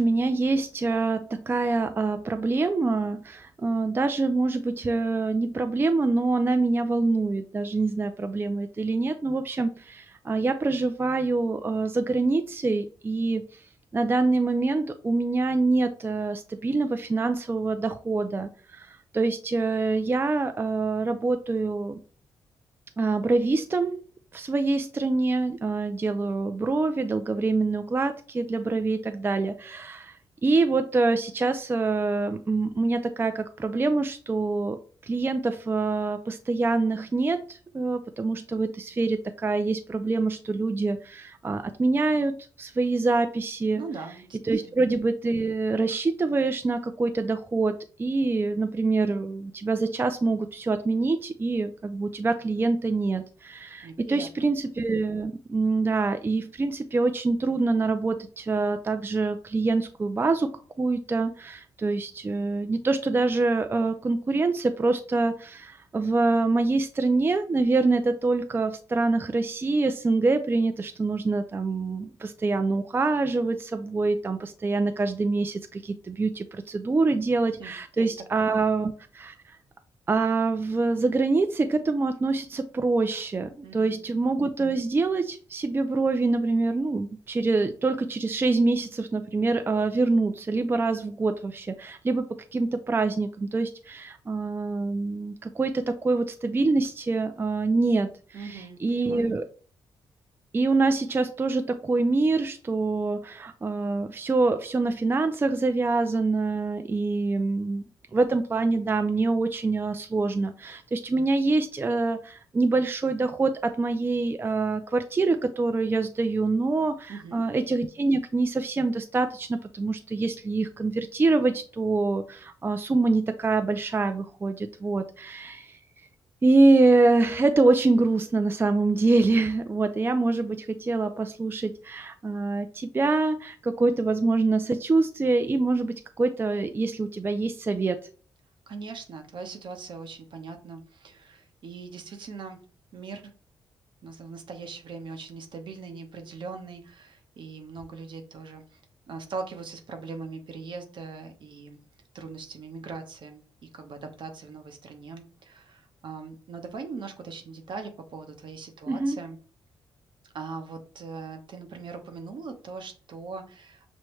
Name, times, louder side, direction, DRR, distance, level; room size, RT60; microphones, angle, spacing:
voice 1, 0.0-13.6 13.9-22.0 23.0-24.0 24.3-43.8 44.4-79.6 80.1-99.5 100.5-107.8 108.1-126.1 126.4-138.0 158.9-159.2, right 3 dB, 25° right, 8 dB, 0.4 m, -25 dB
voice 2, 43.7-44.8 53.8-54.5 77.6-77.7 78.0-78.1 78.4-78.6 83.6-84.0 98.3-99.3 117.1-117.4 138.7-142.6 142.9-143.3 144.0-148.8 149.1-151.8 152.1-153.4 153.7-159.4 160.2-163.9, right 4 dB, 65° right, 6 dB, 0.8 m, -40 dB
6.1 x 2.1 x 3.1 m, 0.39 s
cardioid pair, 80°, 9 cm